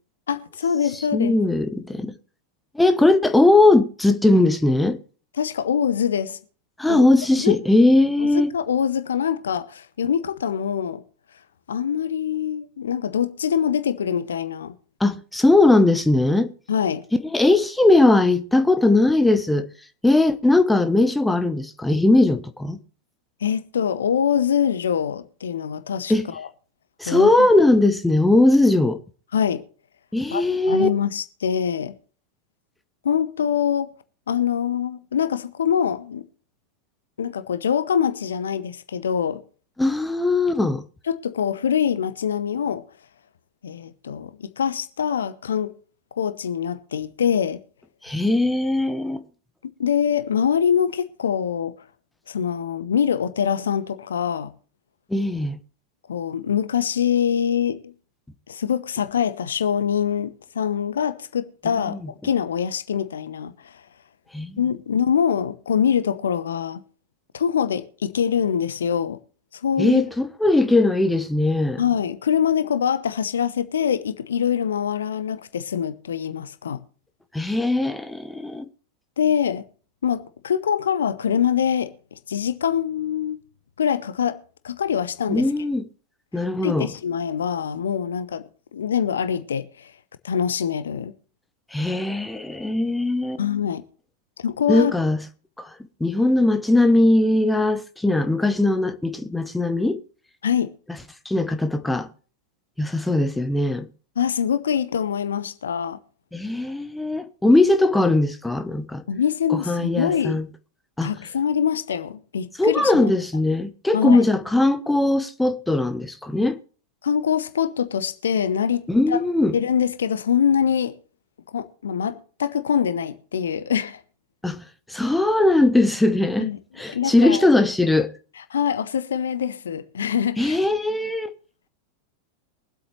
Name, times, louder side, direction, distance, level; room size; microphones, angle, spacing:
voice 1, 0.3-1.3 5.4-6.4 6.9-7.1 7.4-7.6 8.2-11.0 11.7-14.7 16.7-17.0 23.4-26.5 27.1-27.5 29.3-29.6 30.3-31.9 33.0-33.9 34.3-36.3 37.2-39.4 41.1-42.8 43.6-45.7 46.2-47.6 49.6-51.7 52.3-54.5 56.1-57.9 58.5-62.0 62.2-63.8 64.6-66.8 67.3-69.2 69.5-70.0 71.8-76.8 79.2-79.6 80.0-83.4 83.8-84.4 84.6-85.5 86.6-88.4 88.7-89.9 90.2-91.1 93.4-93.8 94.4-95.0 100.4-100.7 104.2-106.0 109.1-110.4 111.0-113.1 113.9-114.3 117.0-119.2 119.5-121.0 121.5-124.0 126.4-126.6 126.9-127.4 128.4-130.6, left 8 dB, 65° left, 0.9 m, -24 dB
voice 2, 1.1-2.1 2.7-5.0 6.8-8.5 15.0-16.5 17.3-19.7 20.0-22.8 26.1-26.3 27.0-29.0 30.1-30.9 39.8-40.8 48.0-49.2 55.1-55.6 61.9-62.0 64.3-64.6 69.8-71.8 77.3-78.7 85.3-85.8 86.3-86.9 91.7-93.4 94.7-95.2 95.6-95.7 96.0-100.0 101.2-102.1 102.8-103.9 106.3-109.0 109.5-110.5 111.0-111.1 112.6-116.6 118.9-119.5 124.4-124.6 124.9-126.5 126.8-128.1 130.4-131.3, left 2 dB, 5° left, 1.0 m, -19 dB
23.0 x 8.3 x 3.2 m
figure-of-eight pair, 90°, 0 cm